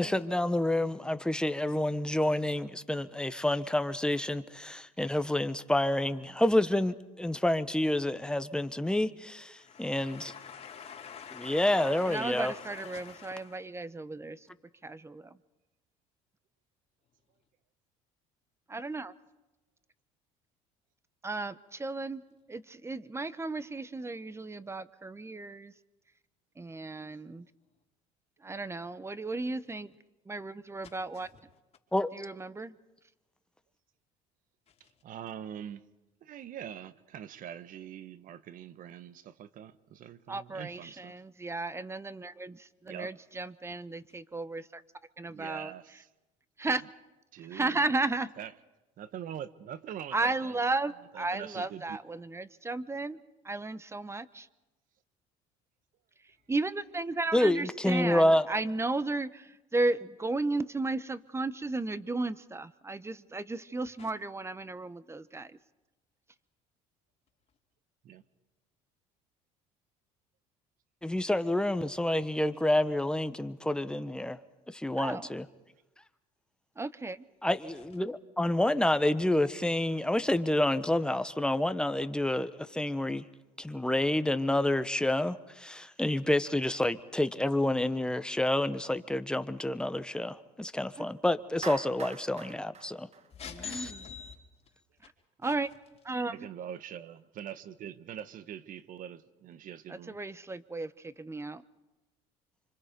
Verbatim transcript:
Shut down the room. I appreciate everyone joining. It's been a fun conversation and hopefully inspiring. Hopefully it's been inspiring to you as it has been to me. And yeah, there we go. I was about to start a room, so I invite you guys over there. Super casual though. I don't know. Uh, chilling. It's it. My conversations are usually about careers, and I don't know. What do What do you think my rooms were about? What Well, do you remember? Um, eh, yeah, kind of strategy, marketing, brand, stuff like that, as I recall, and fun stuff. Operations, yeah. And then the nerds, the Yep. nerds jump in and they take over and start talking about. Yes, dude. That nothing wrong with nothing wrong with I that, man. love, That, I that's just love good that people. when the nerds jump in. I learn so much. Even the things I don't Lou, can you, understand, uh, I know they're they're going into my subconscious and they're doing stuff. I just I just feel smarter when I'm in a room with those guys. Yeah. if you start the room and somebody can go grab your link and put it in here if you wanted Oh, to. okay. I on Whatnot they do a thing. I wish they did it on Clubhouse, but on Whatnot they do a, a thing where you can raid another show, and you basically just like take everyone in your show and just like go jump into another show. It's kind of fun, but it's also a live selling app. So Mm. All right. I Um, can vouch. Uh, Vanessa's good. Vanessa's good people. That is, and she has good that's a rooms. very slick way of kicking me out.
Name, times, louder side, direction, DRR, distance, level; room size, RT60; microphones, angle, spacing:
voice 1, 0.0-10.3 11.3-12.5 31.9-32.1 57.3-58.5 71.0-74.4 74.7-75.5 77.4-83.3 83.6-93.1 93.6-93.9, left 1 dB, 5° left, 11 dB, 1.2 m, -28 dB
voice 2, 9.6-13.6 30.8-31.2 64.0-64.1 93.3-94.3 95.4-95.5, left 7 dB, 40° left, 0 dB, 4.1 m, -45 dB
voice 3, 12.1-14.5 14.8-15.3 18.7-19.1 21.2-22.2 22.5-25.7 26.6-27.5 28.4-29.9 30.3-31.3 32.1-32.7 40.3-44.8 45.2-45.7 46.6-46.8 47.5-48.3 50.1-54.5 56.5-65.6 75.0-75.2 76.8-77.3 93.5-94.0 95.4-95.7 96.0-96.5 99.9-101.6, right 2 dB, 15° right, 15 dB, 1.0 m, -34 dB
voice 4, 35.0-35.8 36.2-41.2 42.8-43.1 45.3-46.1 46.7-46.9 47.3-47.9 48.4-48.5 49.0-50.6 51.1-52.0 68.0-68.2 96.3-100.2, right 9 dB, 55° right, 14 dB, 1.2 m, -43 dB
Clapping, 91.6-93.9, right 6 dB, 40° right, 1.4 m, -44 dB
26.0 x 25.5 x 5.3 m, 1.0 s
supercardioid pair, 85°, 16 cm